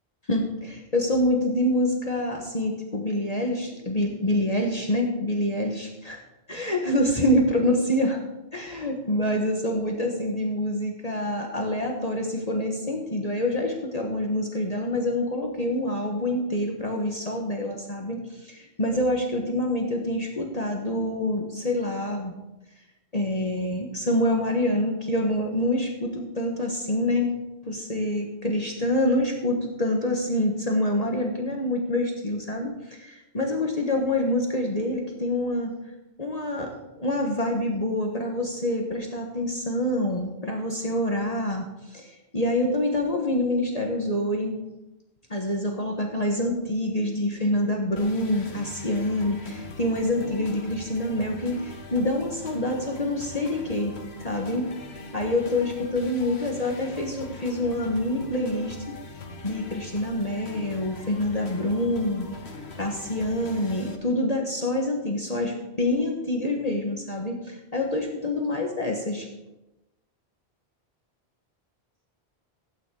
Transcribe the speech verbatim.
Eu sou muito de música, assim, tipo Billie Eilish, Bi- Billie Eilish, né? Billie Eilish, eu não sei nem pronunciar, mas eu sou muito, assim, de música aleatória, se for nesse sentido. Aí eu já escutei algumas músicas dela, mas eu não coloquei um álbum inteiro para ouvir só dela, sabe? Mas eu acho que ultimamente eu tenho escutado, sei lá, é, Samuel Mariano, que eu não, não escuto tanto assim, né? Por ser cristã, não escuto tanto assim de Samuel Mariano, que não é muito meu estilo, sabe? Mas eu gostei de algumas músicas dele que tem uma, uma, uma vibe boa para você prestar atenção, para você orar. E aí eu também estava ouvindo o Ministério Zoe. Às vezes eu coloco aquelas antigas de Fernanda Brum, Cassiane, tem umas antigas de Cristina Mel que me dá uma saudade, só que eu não sei de quem, sabe? Aí eu tô escutando muitas, eu até fiz, fiz uma mini playlist de Cristina Mel, Fernanda Brum, Cassiane, tudo da, só as antigas, só as bem antigas mesmo, sabe? Aí eu tô escutando mais dessas.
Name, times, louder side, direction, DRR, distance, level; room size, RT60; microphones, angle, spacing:
voice 1, 0.3-6.2 6.5-8.2 8.5-22.3 23.1-27.3 27.6-35.7 36.2-36.7 37.0-44.6 45.3-53.9 54.2-54.6 55.1-59.0 59.4-62.3 62.8-69.3, left 1 dB, 35° left, 1 dB, 1.4 m, -26 dB
sound 1, 48.0-64.0, left 3 dB, 75° left, 1.5 m, -41 dB
15.0 x 9.2 x 4.8 m, 1.0 s
omnidirectional pair, 1.1 m